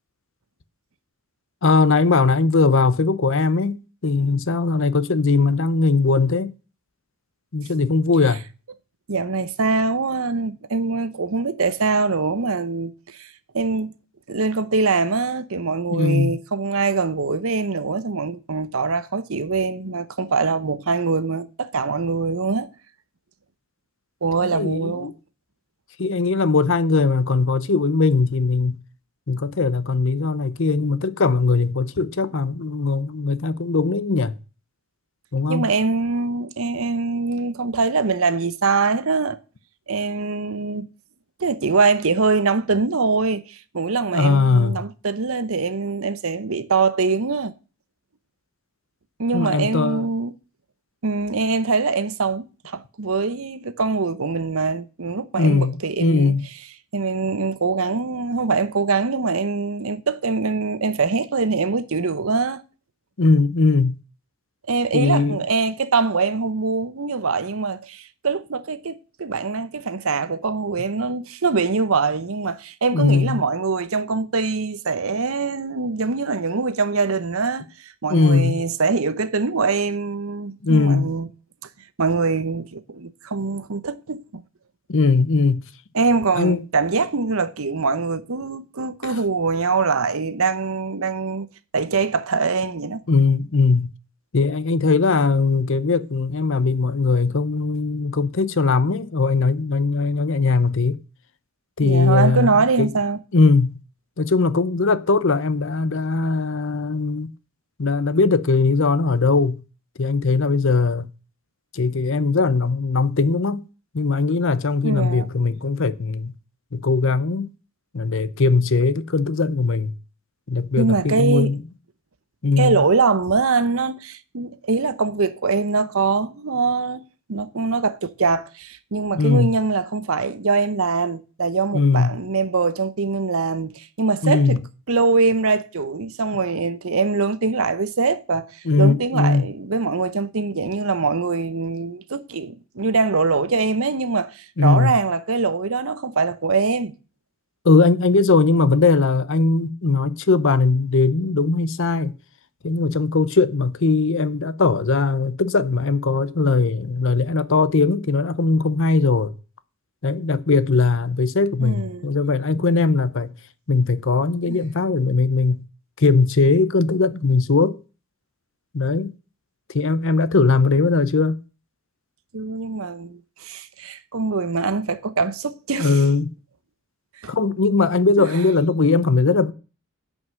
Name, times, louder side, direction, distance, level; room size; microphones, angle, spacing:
voice 1, 1.6-6.5 7.5-8.4 15.9-16.4 24.4-25.1 26.0-28.8 29.3-34.4 35.3-35.6 44.1-44.8 49.3-50.0 55.4-56.5 63.2-64.0 64.9-65.4 72.9-73.4 78.1-78.6 80.6-81.1 84.9-85.6 86.4-86.6 89.0-89.1 93.1-93.9 94.3-101.0 101.8-102.9 103.3-103.8 104.2-107.3 107.8-109.6 110.0-111.1 111.7-113.6 113.9-116.3 116.7-117.5 117.9-119.9 120.5-121.6 122.4-122.8 129.1-129.6 131.7-132.2 134.2-134.6 138.7-139.5 144.6-145.0 147.6-152.1 152.6-159.3 160.0-163.3 163.7-165.6 166.0-167.8 168.7-169.1 169.7-171.4 175.8-176.3 177.3-179.5, left 4 dB, 60° left, 0.7 m, -19 dB
voice 2, 9.1-13.3 13.5-13.9 14.3-22.7 24.2-25.1 35.5-39.4 39.9-40.9 41.4-47.5 49.2-50.3 51.0-56.3 56.9-62.6 64.7-81.3 82.0-84.4 85.9-91.5 91.7-93.0 101.8-103.2 114.8-115.3 120.8-121.5 122.6-127.0 127.3-134.6 134.9-146.9 161.6-162.1 164.5-164.6 172.3-176.0 177.2-177.3 178.2-178.3, right 4 dB, 70° right, 0.9 m, -23 dB
9.4 x 5.4 x 7.6 m
head